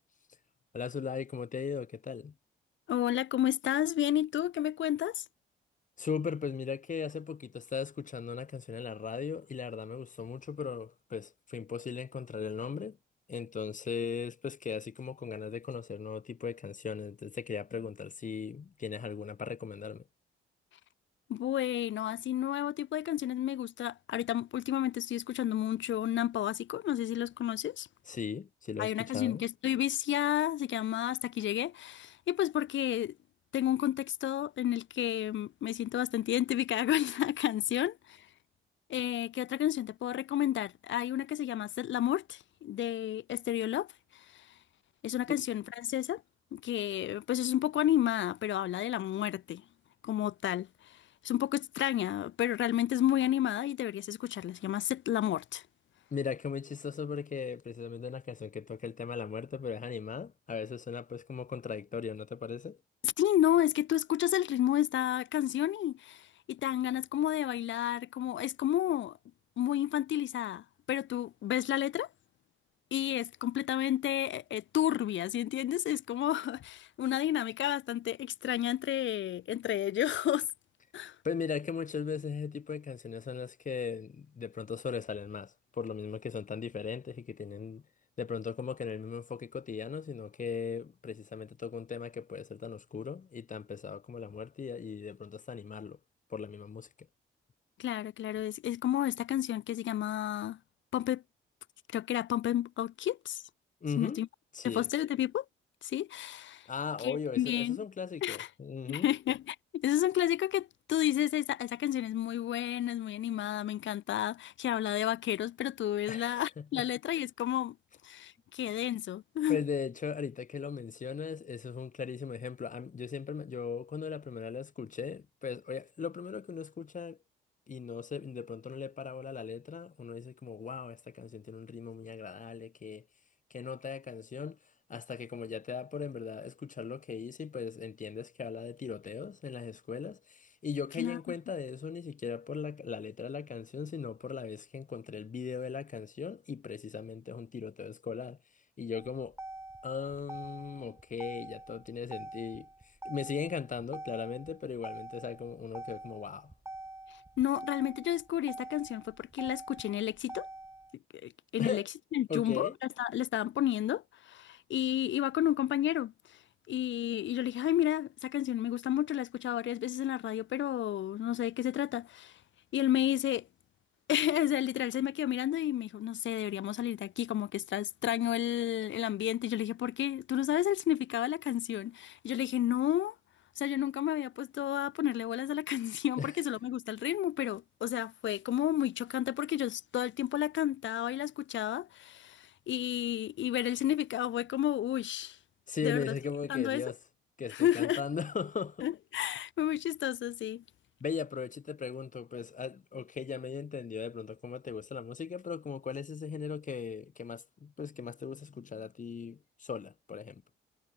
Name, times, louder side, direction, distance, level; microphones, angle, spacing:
voice 1, 0.7-2.3 6.0-13.0 13.3-20.0 28.1-29.5 45.3-45.4 56.1-62.8 81.2-87.8 88.2-96.0 96.3-97.1 103.8-104.2 104.5-104.9 106.7-109.1 116.1-116.9 119.5-127.2 127.7-133.0 133.5-134.6 134.9-148.4 148.8-149.4 149.8-152.7 153.0-156.5 161.6-161.9 162.3-162.8 186.2-186.3 195.7-197.0 197.4-198.9 201.0-210.4, left 6 dB, 40° left, 2.3 m, -38 dB
voice 2, 2.9-5.2 21.3-27.9 28.8-33.1 33.5-38.2 38.9-43.9 45.0-46.2 46.5-49.6 50.0-50.7 51.2-55.6 63.0-69.1 69.6-72.1 72.9-80.5 80.9-81.1 97.8-100.6 100.9-101.2 101.9-103.4 104.0-104.3 104.6-105.4 105.8-106.7 107.0-107.8 108.2-108.5 108.9-117.7 118.0-119.6 141.0-141.2 157.4-160.5 161.2-161.8 162.1-162.7 163.0-166.1 166.7-172.3 172.7-173.5 174.1-183.1 183.6-195.4 195.8-196.0 196.5-196.8 197.5-198.0 198.8-200.6, left 12 dB, 70° left, 1.2 m, -31 dB
Motor vehicle (road), 148.9-160.9, right 2 dB, 15° right, 4.4 m, -46 dB
cardioid pair, 90°, 20 cm